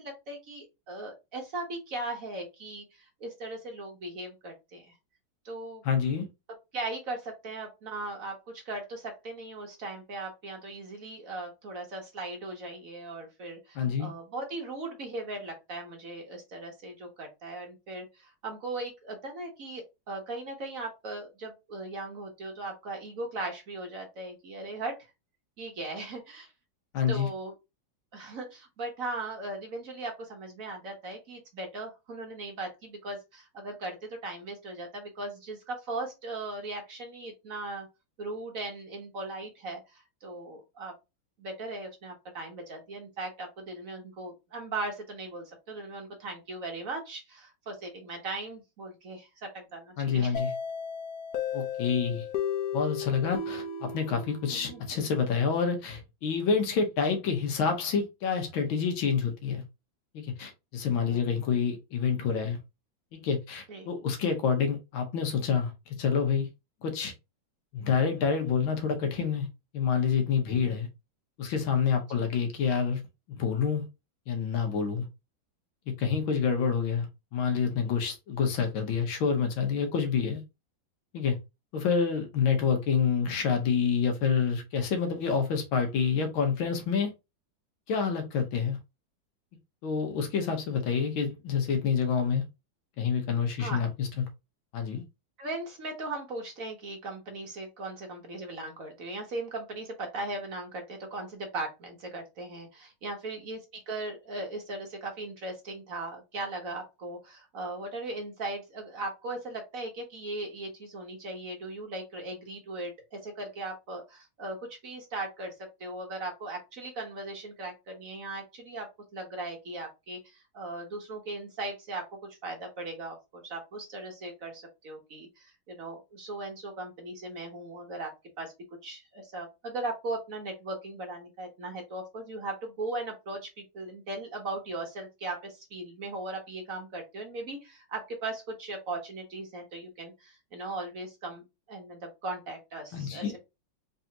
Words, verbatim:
लगता है कि अ, ऐसा भी क्या है कि इस तरह से लोग बिहेव करते हैं। तो हाँ जी। अब क्या ही कर सकते हैं अपना। आप कुछ कर तो सकते नहीं हो उस टाइम पे। आप या तो इजीली थोड़ा सा स्लाइड हो जाइए और फिर हाँ जी। अ, बहुत ही रूड बिहेवियर लगता है मुझे इस तरह से जो करता है। और फिर हमको एक होता है ना कि अ, कहीं ना कहीं आप अ, जब यंग होते हो तो आपका ईगो क्लैश भी हो जाता है कि अरे हट, ये क्या है। हाँ तो जी। बट हाँ, इवेंचुअली आपको समझ में आ जाता है कि इट्स बेटर उन्होंने नहीं बात की, बिकॉज अगर करते तो टाइम वेस्ट हो जाता। बिकॉज जिसका फर्स्ट रिएक्शन ही इतना रूड एंड इनपोलाइट है, तो आप बेटर है उसने आपका टाइम बचा दिया। इनफैक्ट आपको दिल में उनको, हम बाहर से तो नहीं बोल सकते, दिल में उनको thank you very much for saving my time बोल के सटक जाना हाँ जी, हाँ चाहिए। जी। ओके, बहुत अच्छा लगा। आपने काफ़ी कुछ अच्छे से बताया और इवेंट्स के टाइप के हिसाब से क्या स्ट्रैटेजी चेंज होती है, ठीक है? जैसे मान लीजिए कहीं कोई इवेंट हो रहा है, ठीक है? जी। तो उसके अकॉर्डिंग आपने सोचा कि चलो भई कुछ डायरेक्ट डायरेक्ट बोलना थोड़ा कठिन है कि मान लीजिए इतनी भीड़ है, उसके सामने आपको लगे कि यार बोलूँ या ना बोलूँ? कि कहीं कुछ गड़बड़ हो गया, मान लीजिए उसने गुस गुस्सा कर दिया, शोर मचा दिया, कुछ भी है, ठीक है? तो फिर नेटवर्किंग, शादी या फिर कैसे मतलब कि ऑफ़िस पार्टी या कॉन्फ्रेंस में क्या अलग करते हैं? तो उसके हिसाब से बताइए कि जैसे इतनी जगहों में कहीं भी कन्वर्सेशन हाँ, आपकी स्टार्ट हो। हाँ जी। इवेंट्स में तो हम पूछते हैं कि कंपनी से, कौन से कंपनी से बिलोंग करते हो, या सेम कंपनी से पता है बिलोंग करते हैं तो कौन से डिपार्टमेंट से करते हैं, या फिर ये स्पीकर इस तरह से काफी इंटरेस्टिंग था, क्या लगा आपको, व्हाट आर योर इनसाइट्स, आपको ऐसा लगता है क्या कि ये ये चीज होनी चाहिए, do you like agree to it, ऐसे करके आप अ, अ, कुछ भी स्टार्ट कर सकते हो अगर आपको एक्चुअली कन्वर्जेशन क्रैक करनी है, या एक्चुअली आपको लग रहा है कि आपके अ, दूसरों के इनसाइट से आपको कुछ फायदा पड़ेगा। ऑफ कोर्स आप उस तरह से कर सकते हो कि you know so and so company से मैं हूँ। अगर आपके पास भी कुछ ऐसा, अगर आपको अपना नेटवर्किंग बढ़ाने का इतना है, तो of course you have to go and approach people and tell about yourself कि आप इस फील्ड में हो और आप ये काम करते हो, एंड मे बी आपके पास कुछ अपॉर्चुनिटीज हैं, तो you can you know always come and मतलब कॉन्टेक्ट हाँ अस जी। ऐसे।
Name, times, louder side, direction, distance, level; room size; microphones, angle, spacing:
voice 1, 0.0-4.9 5.4-5.8 6.7-24.9 25.6-26.5 27.1-27.5 28.1-37.9 38.2-40.9 41.4-50.4 54.5-54.8 61.1-61.3 63.7-63.9 70.5-70.8 72.1-72.2 93.6-93.8 95.4-115.5 115.8-118.9 119.1-128.1 128.4-128.5 128.8-143.4, right 2 dB, 50° right, 1.2 m, -38 dB
voice 2, 5.8-6.3 13.8-14.1 26.9-27.3 50.0-50.5 51.5-52.3 52.7-59.6 60.1-62.6 63.1-66.5 66.8-67.1 67.7-69.5 69.7-70.9 71.4-73.0 73.3-73.8 74.3-75.1 75.9-77.1 77.3-80.4 81.1-81.4 81.7-87.1 87.9-88.8 89.8-92.4 93.0-94.2 94.7-95.0 142.9-143.4, left 6 dB, 85° left, 1.8 m, -28 dB
sound 1, 50.3-55.0, left 7 dB, 60° left, 1.1 m, -35 dB
4.0 x 3.4 x 2.7 m
omnidirectional pair, 2.1 m